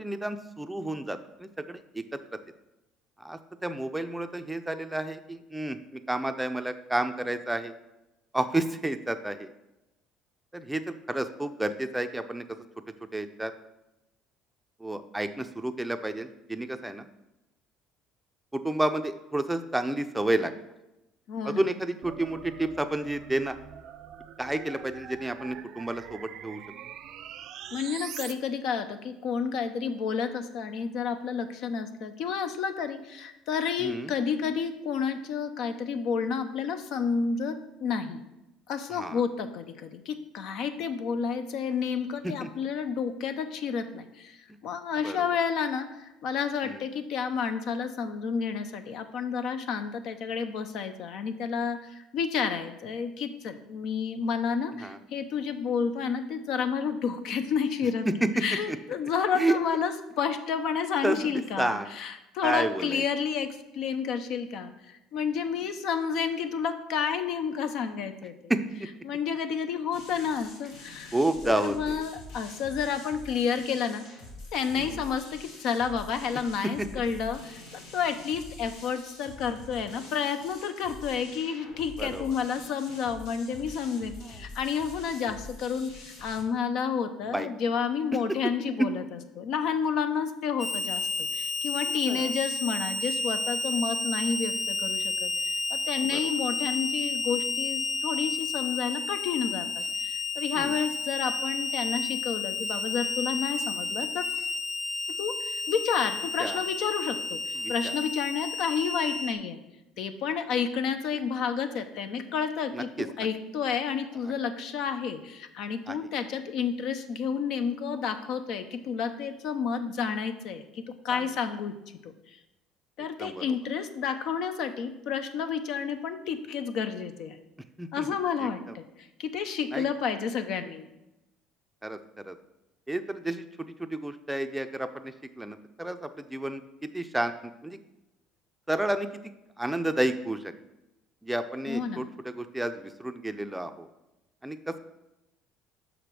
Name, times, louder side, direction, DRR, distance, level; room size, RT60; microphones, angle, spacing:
voice 1, 0.0-2.0 3.2-7.7 8.3-9.5 10.5-12.4 13.1-13.5 14.8-17.0 18.5-20.5 21.4-23.6 24.4-26.6 33.8-34.1 39.0-39.2 42.2-42.5 45.0-45.3 46.6-46.8 54.8-55.0 58.2-58.3 58.7-58.8 59.3-59.6 61.0-61.9 62.4-63.0 68.5-68.9 71.1-72.0 74.8-75.0 82.0-82.2 84.2-84.4 87.3-87.5 88.8-88.9 92.1-92.3 96.1-96.2 100.6-100.8 106.4-106.6 107.6-107.9 112.7-113.3 115.9-116.0 121.1-121.2 123.2-123.4 127.8-128.5 129.7-129.8 131.8-132.0 132.3-132.4 132.9-136.6 136.9-137.8 138.7-139.1 139.6-140.5 141.2-143.9 144.4-144.8, right 1 dB, 5° right, 8 dB, 0.5 m, -31 dB
voice 2, 21.3-21.6 27.7-38.2 38.7-44.4 44.6-58.1 58.4-68.3 69.0-71.2 71.4-74.0 74.5-104.2 105.2-109.6 110.0-121.8 122.0-122.4 123.0-127.4 127.9-128.8 129.2-130.9 141.7-142.1, left 6 dB, 65° left, 9 dB, 0.7 m, -30 dB
sound 1, 22.0-28.3, right 9 dB, 60° right, 0.5 m, -43 dB
sound 2, 69.9-86.4, left 2 dB, 85° left, 1.7 m, -46 dB
Harmonica, 90.6-109.3, left 3 dB, 35° left, 0.7 m, -31 dB
5.9 x 5.0 x 6.1 m, 0.94 s
supercardioid pair, 100°, 0 cm